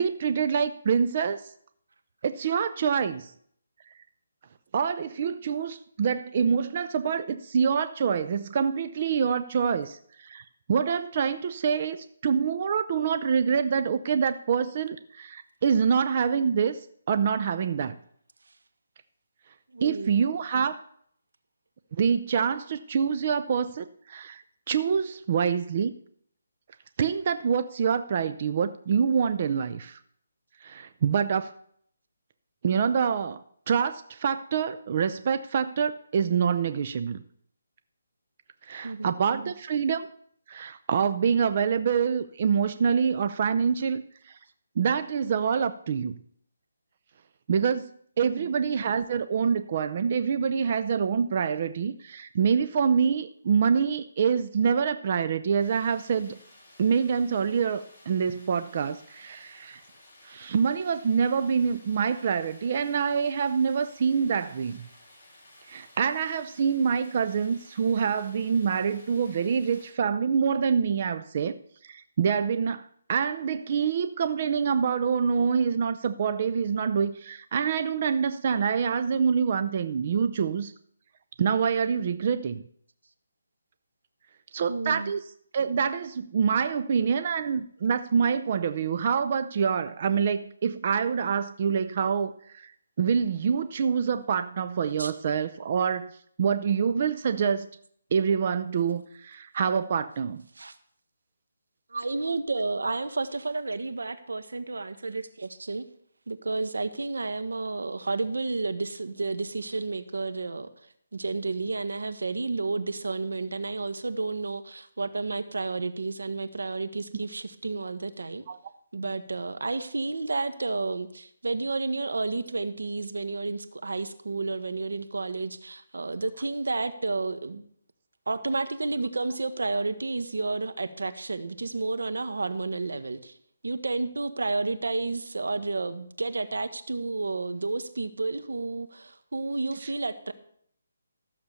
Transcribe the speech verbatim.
be treated like princess, it's your choice. Or if you choose that emotional support, it's your choice. It's completely your choice. What I'm trying to say is tomorrow do not regret that, okay, that person is not having this or not having that. If you have the chance to choose your person, choose wisely. Think that what's your priority, what you want in life. But of you know the trust factor, respect factor is non-negotiable. Mhm. About the freedom of being available emotionally or financial, that is all up to you, because everybody has their own requirement, everybody has their own priority. Maybe for me money is never a priority, as I have said many times earlier in this podcast. Money was never been my priority, and I have never seen that way. And I have seen my cousins who have been married to a very rich family, more than me, I would say. They have been, and they keep complaining about, oh no, he's not supportive, he's not doing. And I don't understand. I ask them only one thing: you choose. Now, why are you regretting? So that Mm. is uh, that is my opinion, and that's my point of view. How about your? I mean, like, if I would ask you, like, how will you choose a partner for yourself, or what you will suggest everyone to have a partner? I would, uh, I am first of all a very bad person to answer this question because I think I am a horrible uh, dis- the decision maker uh, generally, and I have very low discernment, and I also don't know what are my priorities, and my priorities keep shifting all the time. But uh, I feel that um, when you are in your early twenties, when you're in sc- high school or when you're in college, uh, the thing that uh, automatically becomes your priority is your attraction, which is more on a hormonal level. You tend to prioritize or uh, get attached to uh, those people who who you feel attracted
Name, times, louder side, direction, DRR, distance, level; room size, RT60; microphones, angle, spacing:
voice 1, 0.0-1.4 2.2-3.3 4.7-16.8 17.1-18.0 19.8-20.8 21.9-25.9 27.0-30.0 30.6-31.5 32.6-33.4 33.7-37.2 38.6-40.1 40.5-44.3 44.8-46.2 47.5-47.9 48.2-56.4 56.8-59.8 60.2-64.9 65.7-71.5 71.8-80.7 81.4-82.6 84.5-85.2 85.5-92.7 93.0-96.1 96.4-97.7 98.1-100.4 118.5-118.6 139.8-139.9, right 6 dB, 40° right, 11 dB, 0.6 m, -26 dB
voice 2, 19.7-20.2 38.8-39.5 48.3-48.5 84.7-85.1 95.0-95.1 100.5-100.7 101.9-105.8 106.3-110.7 111.1-118.4 118.9-127.6 128.3-133.3 133.6-140.3, right 3 dB, 85° right, 10 dB, 1.3 m, -31 dB
Stream, 55.6-69.9, left 1 dB, 15° left, 5.7 m, -55 dB
14.0 x 6.8 x 7.0 m, 0.65 s
hypercardioid pair, 165°, 0 cm